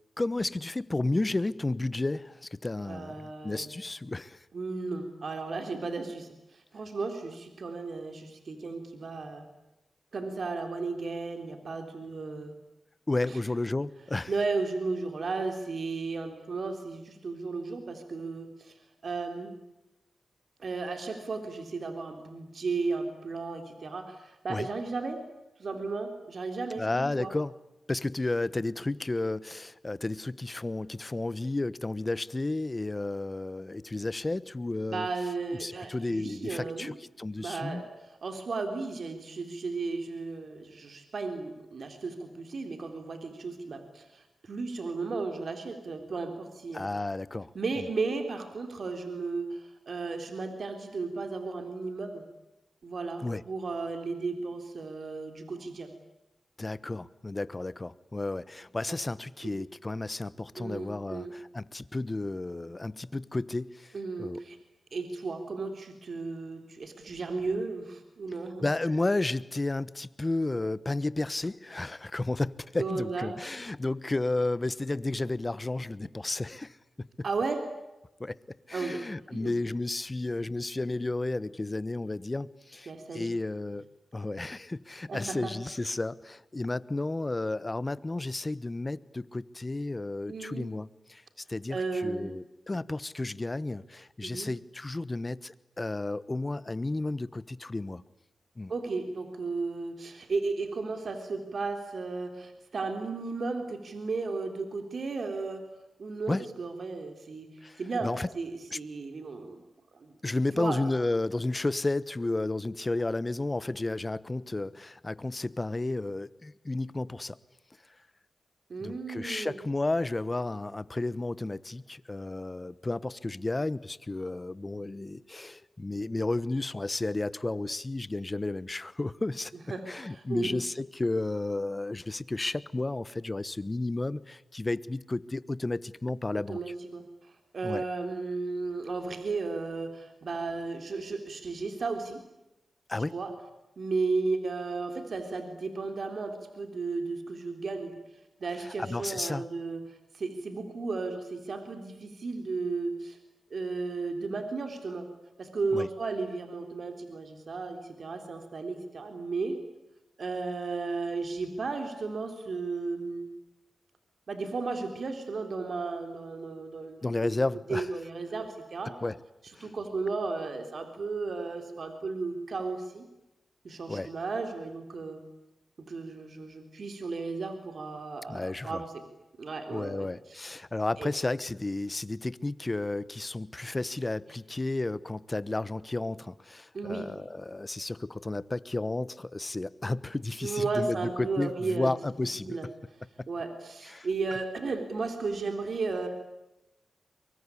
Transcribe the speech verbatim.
Comment est-ce que tu fais pour mieux gérer ton budget? Est-ce que tu as un une Heu, astuce ou non. Alors là, j'ai pas d'astuce. Franchement, je suis quand même, heu, je suis quelqu'un qui va, heu, comme ça à la one again, il y a pas de, heu ouais, au jour le jour? ouais, au jour le jour. Là, c'est un pour moi, c'est juste au jour le jour parce que, hem, heu, à chaque fois que j'essaie d'avoir un budget, un plan et cetera, bah, Ouais. j'arrive jamais, tout simplement. J'arrive jamais, je sais pas Ah pourquoi. d'accord. Parce que tu, heu, tu as des trucs, heu heu, tu as des trucs qui font qui te font envie, heu, que tu as envie d'acheter et heu et tu les achètes ou heu, Bah, ou heu, c'est bah, plutôt des des oui, heu, factures qui oui. te tombent dessus? Bah, en soi, oui, j'ai je j'ai je je je suis pas une une acheteuse compulsive, mais quand je vois quelque chose qui m'a plu sur le moment, je l'achète, heu, peu importe si, heu Ah d'accord. mais Mmh. mais par contre, heu, je me, heu, je m'interdis de ne pas avoir un minimum, voilà, Ouais. pour, heu, les dépenses, heu, du quotidien. D'accord, d'accord, d'accord. Ouais, ouais. Ouais, ça, c'est un truc qui est qui est quand même assez important Mmh, d'avoir, heu, mmh. un petit peu de un petit peu de côté, Mmh. heu Et toi, comment tu te tu est-ce que tu gères mieux ou non? Bah, moi, j'étais un petit peu, heu, panier percé, comme on appelle, Comment donc heu ça? donc heu, bah, c'est-à-dire que dès que j'avais de l'argent, je le dépensais. Ah ouais? Ouais, Ah OK. mais je me suis, heu, je me suis amélioré avec les années, on va dire Tu et assagis. heu ouais, assagi, c'est ça et maintenant, heu, alors maintenant, j'essaye de mettre de côté, heu, tous les Mmh. mois. C'est-à-dire que Heu, peu importe ce que je gagne, mmh mh. j'essaye toujours de mettre, heu, au moins un minimum de côté tous les mois. Mmh. OK, donc heu et et et comment ça se passe, heu? C'est un minimum que tu mets, heu, de côté, heu, ou non? Ouais, Parce qu'en vrai, c'est c'est bah, en bien, fait, c'est je c'est mais bon, Je le des mets pas dans une, fois heu, dans une chaussette ou, heu, dans une tirelire à la maison. En fait, j'ai j'ai un compte, heu, un compte séparé, heu, u uniquement pour ça. Donc, heu, chaque mmh. mois, je vais avoir un un prélèvement automatique, heu, peu importe ce que je gagne parce que, heu, bon, les mes mes revenus sont assez aléatoires aussi, je gagne jamais la même chose. Mais je sais que, heu, je sais que chaque mois, en fait, j'aurai ce minimum qui va être mis de côté automatiquement par la banque. Automatiquement. Ouais. Hem, en vrai, heu, bah, je je j'ai j'ai ça aussi. Ah Tu ouais? vois? Mais heu, en fait, ça ça dépendamment un petit peu de de ce que je gagne, de la Ah ben, c'est situation, heu, ça. de c'est c'est beaucoup, heu, genre, c'est c'est un peu difficile de, heu, de maintenir justement. Parce qu'en Ouais. soi, les virements automatiques, moi j'ai ça et cetera, c'est installé et cetera. Mais heu, j'ai pas justement ce, mmh, bah, des fois, moi, je pioche justement dans ma dans dans dans le Dans les de réserves? côté, dans les réserves et cetera. Ouais, Surtout qu'en ce moment, heu, c'est un peu, heu, c'est un peu le chaos aussi. Je suis en ouais, chômage et donc heu, donc heu, je je je puise sur les réserves pour, heu, ouais, je pour vois. avancer. Ouais, ouais, Ouais, ouais ouais. Alors après, et c'est vrai que c'est des c'est des techniques, heu, qui sont plus faciles à appliquer, heu, quand tu as de l'argent qui rentre, hein. oui, Heu, c'est sûr que quand on a pas qui rentre, c'est un peu difficile de moi, c'est mettre de un peu, côté, heu, oui, heu, voire impossible. difficile. Ouais et heu, moi, ce que j'aimerais, heu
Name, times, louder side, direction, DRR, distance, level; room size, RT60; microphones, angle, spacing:
voice 1, 0.2-4.4 13.1-14.3 24.5-24.7 26.8-27.5 27.9-35.1 35.6-37.8 46.7-47.9 53.2-53.4 56.6-63.9 64.2-64.4 68.6-76.8 78.2-78.4 78.7-83.9 84.1-91.2 91.5-98.0 98.6-98.7 106.3-106.5 107.6-108.3 108.7-108.8 110.2-117.4 118.8-129.5 129.9-136.6 137.6-137.8 142.9-143.1 148.8-149.4 155.7-155.9 167.0-167.9 169.0-169.2 169.5-169.7 173.9-174.1 178.3-178.8 179.7-192.6 193.2-193.3 193.9-194.1, left 2 dB, 30° left, 18 dB, 1.1 m, -32 dB
voice 2, 2.9-3.7 4.5-9.5 10.1-12.6 13.3-13.4 14.3-19.5 20.6-25.2 25.6-27.3 34.9-36.9 37.4-46.9 47.5-52.3 52.8-55.9 58.9-59.0 59.4-59.5 60.6-61.3 63.9-64.6 64.9-68.6 72.8-73.3 77.2-77.6 78.7-79.0 79.3-79.5 82.9-83.3 85.1-85.5 90.3-90.7 91.7-92.3 94.2-94.5 98.7-105.7 106.0-109.6 109.9-110.1 110.5-110.9 118.7-119.6 129.5-130.6 136.5-142.2 143.1-143.3 143.8-148.0 148.4-153.2 153.5-155.1 155.4-159.6 160.2-163.3 164.3-167.3 167.7-168.9 169.6-173.1 173.6-175.2 175.8-178.9 179.4-180.4 181.0-181.2 186.7-187.1 190.4-192.0 192.5-192.7 193.3-196.1, right 4 dB, 65° right, 6 dB, 3.7 m, -34 dB
24.0 x 23.5 x 9.9 m, 0.94 s
cardioid pair, 60°, 0 cm